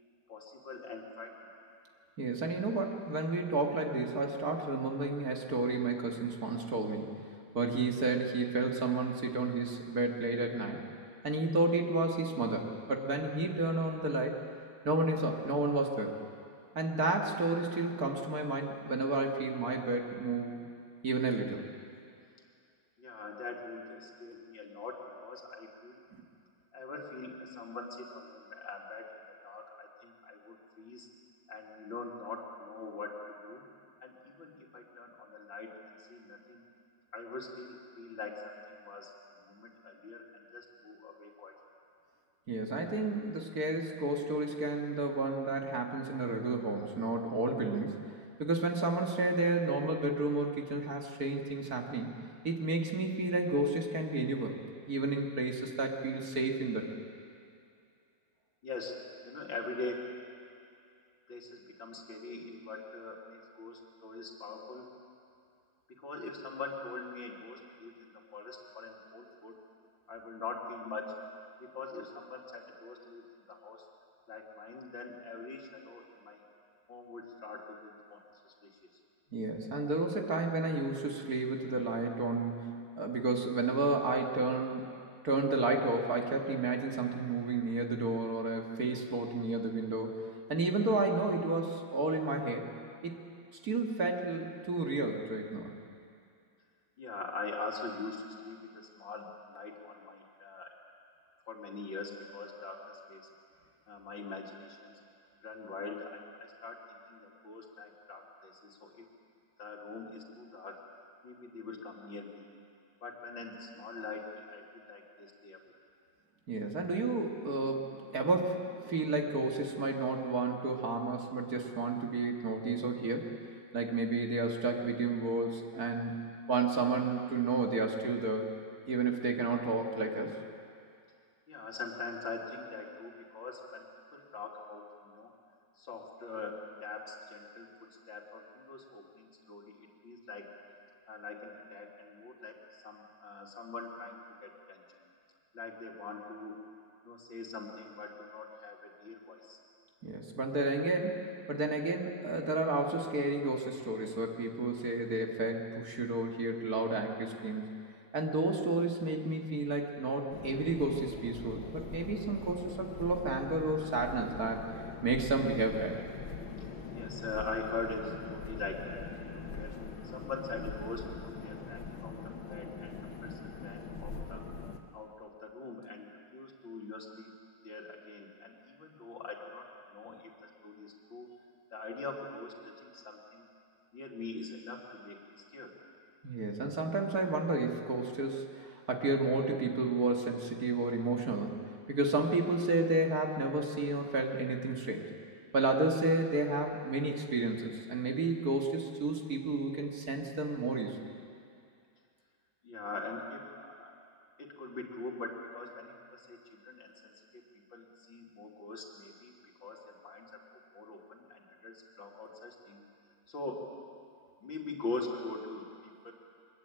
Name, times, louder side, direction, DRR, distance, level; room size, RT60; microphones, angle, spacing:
voice 1, 0.3-1.3 23.0-26.0 26.7-29.0 29.4-31.1 31.5-33.6 34.0-36.6 37.1-39.1 39.4-41.5 58.6-60.1 61.3-64.9 65.9-69.6 70.1-71.1 71.6-73.8 74.3-76.4 76.9-78.8 97.0-100.7 101.5-103.2 103.9-105.0 105.4-109.1 109.6-110.8 111.2-112.5 113.0-115.7 131.5-133.9 134.1-135.3 135.8-137.7 138.1-140.5 141.1-145.0 145.5-146.6 147.0-149.6 166.6-169.7 170.1-174.4 174.9-177.3 177.6-181.3 181.7-183.5 183.9-185.7 202.6-203.9 204.4-207.4 207.7-209.3 209.6-210.4 210.7-212.8 213.3-213.7 214.4-216.1, left 3 dB, 70° left, 0 dB, 3.4 m, -43 dB
voice 2, 2.2-7.2 7.5-10.8 11.2-14.4 14.8-16.2 16.8-20.5 21.0-21.6 42.5-48.1 48.4-52.1 52.4-54.5 54.9-56.9 79.3-82.7 83.0-84.9 85.2-90.2 90.5-92.6 93.0-93.2 93.6-95.7 116.5-123.3 123.7-126.1 126.5-128.5 128.9-130.4 150.0-157.8 158.1-164.6 165.0-165.9 186.2-195.1 195.5-201.0, right 3 dB, 50° right, 2 dB, 2.3 m, -32 dB
sound 1, 160.3-174.8, left 5 dB, 90° left, 2.4 m, -42 dB
23.0 x 22.0 x 8.9 m, 2.4 s
omnidirectional pair, 2.2 m